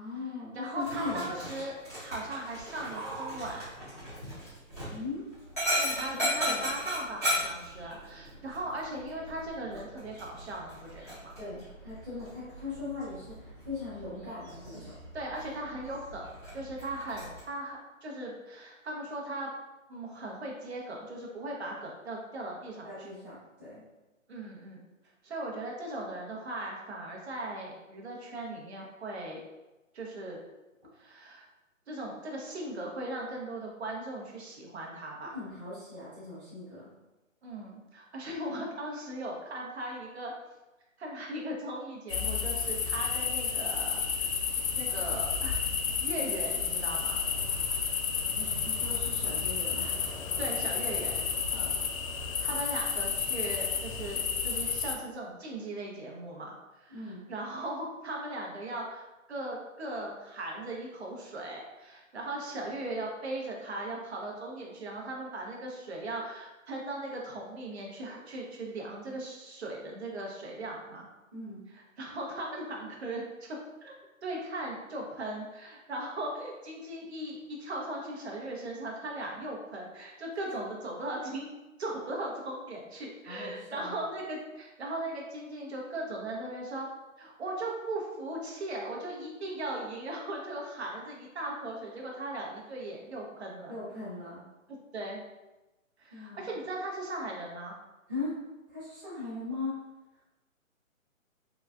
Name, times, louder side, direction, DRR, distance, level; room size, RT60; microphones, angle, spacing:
voice 1, 0.0-1.5 4.9-5.3 6.4-6.7 11.4-14.9 22.8-23.8 35.3-36.8 48.3-50.1 51.5-51.7 56.9-57.2 71.3-71.6 83.3-83.9 93.7-94.4 96.1-96.4 98.1-98.4 98.7-99.7, left 3 dB, 15° right, -14 dB, 1.0 m, -39 dB
voice 2, 0.5-1.7 2.0-3.7 5.8-11.4 15.1-19.5 19.9-22.9 24.3-24.8 25.2-29.4 29.9-30.4 30.9-31.5 31.9-35.3 37.4-40.3 41.0-44.4 44.7-45.7 46.0-47.2 50.4-51.1 52.4-59.0 59.3-71.0 72.0-73.2 73.8-74.0 74.2-81.5 81.8-86.9 87.2-93.7 94.7-95.2 96.0-97.7, right 1 dB, 50° right, -2 dB, 0.8 m, -38 dB
Dog, 0.8-17.4, equal, 10° left, 0.7 m, -37 dB
sound 1, 42.1-54.9, left 6 dB, 80° left, 0.5 m, -31 dB
3.9 x 2.3 x 2.3 m, 1.1 s
hypercardioid pair, 170°, 40 cm